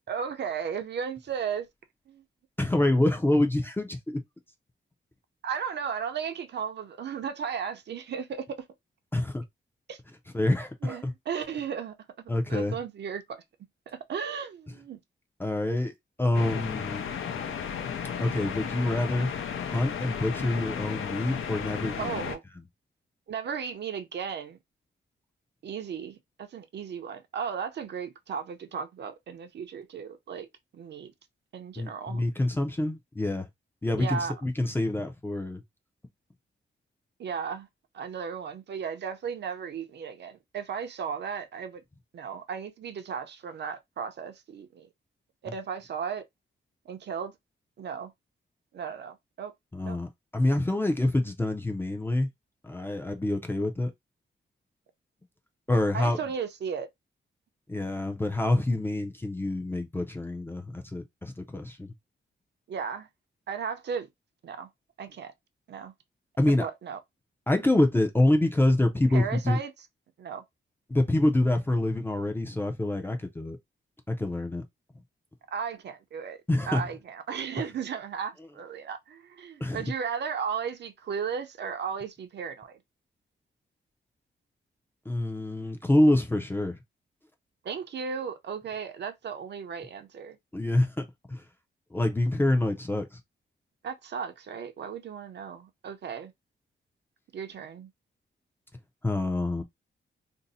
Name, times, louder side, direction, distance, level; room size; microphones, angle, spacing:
voice 1, 0.1-1.7 2.1-2.2 5.4-8.6 9.9-10.0 10.8-13.4 13.9-15.0 19.7-19.9 22.0-22.4 23.3-24.6 25.6-30.5 30.7-31.1 31.5-32.2 33.9-34.3 37.2-37.7 37.9-41.8 42.1-44.9 45.5-46.2 46.9-47.3 47.8-48.1 48.7-49.5 49.8-50.0 55.9-56.9 62.7-63.1 63.5-64.1 64.4-64.7 65.0-65.3 65.7-65.9 66.4-67.0 69.1-69.7 70.2-70.4 75.5-76.4 76.7-82.8 87.6-90.4 93.8-96.3 97.3-97.9, right 7 dB, 60° right, 0.5 m, -35 dB
voice 2, 2.6-4.2 9.1-9.4 10.3-11.1 12.3-12.7 15.4-15.9 16.2-17.0 18.2-19.3 19.7-22.1 31.8-33.5 33.8-35.6 49.7-52.3 52.6-53.9 55.7-56.2 57.7-61.9 66.4-66.7 67.5-69.6 70.9-73.6 74.1-74.6 76.5-76.8 79.6-79.9 85.1-86.8 90.5-91.4 91.9-93.2 99.0-99.6, left 1 dB, 10° left, 0.4 m, -26 dB
sound 1, 16.3-22.4, left 7 dB, 85° left, 0.6 m, -34 dB
2.6 x 2.0 x 3.9 m
wide cardioid pair, 170°, 20 cm